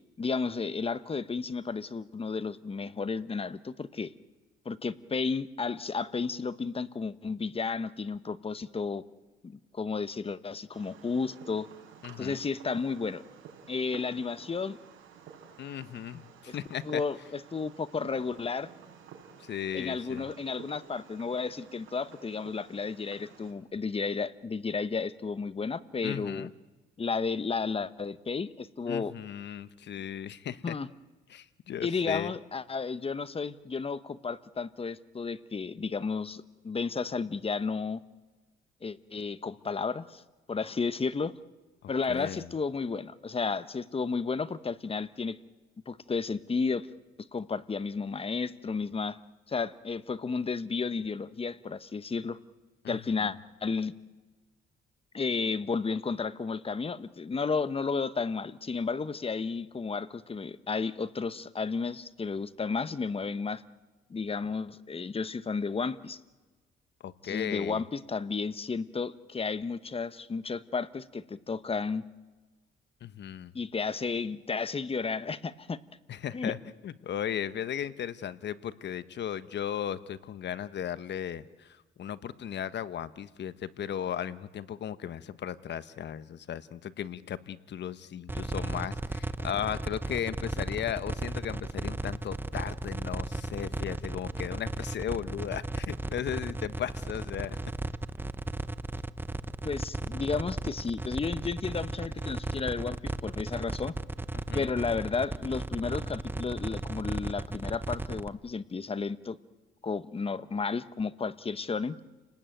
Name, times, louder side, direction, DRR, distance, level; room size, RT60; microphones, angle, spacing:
voice 1, 0.2-4.1 4.6-9.0 9.4-11.7 12.2-13.2 13.7-14.8 16.5-16.6 16.8-18.7 19.7-26.5 27.0-29.1 30.6-30.9 31.8-38.0 38.8-40.2 40.5-41.3 41.9-45.4 45.9-46.9 47.3-49.2 49.5-52.4 52.9-54.0 55.1-63.6 64.1-66.2 67.2-72.0 73.5-75.8 76.3-76.5 99.6-103.9 104.5-109.4 109.8-112.0, left 4 dB, 30° left, 14 dB, 1.1 m, -32 dB
Fireworks, 10.7-23.5, right 7 dB, 85° right, 5.4 m, -52 dB
voice 2, 12.0-12.4 15.6-17.0 19.4-20.3 26.0-26.5 28.9-30.8 31.3-32.3 41.8-42.5 52.8-53.3 67.0-67.8 73.0-73.5 76.1-76.6 76.8-97.6 104.3-104.7, left 9 dB, 60° left, 14 dB, 1.2 m, -36 dB
sound 1, 88.3-108.3, right 2 dB, 10° right, 0.9 m, -35 dB
29.5 x 19.5 x 9.1 m, 1.3 s
cardioid pair, 90°, 20 cm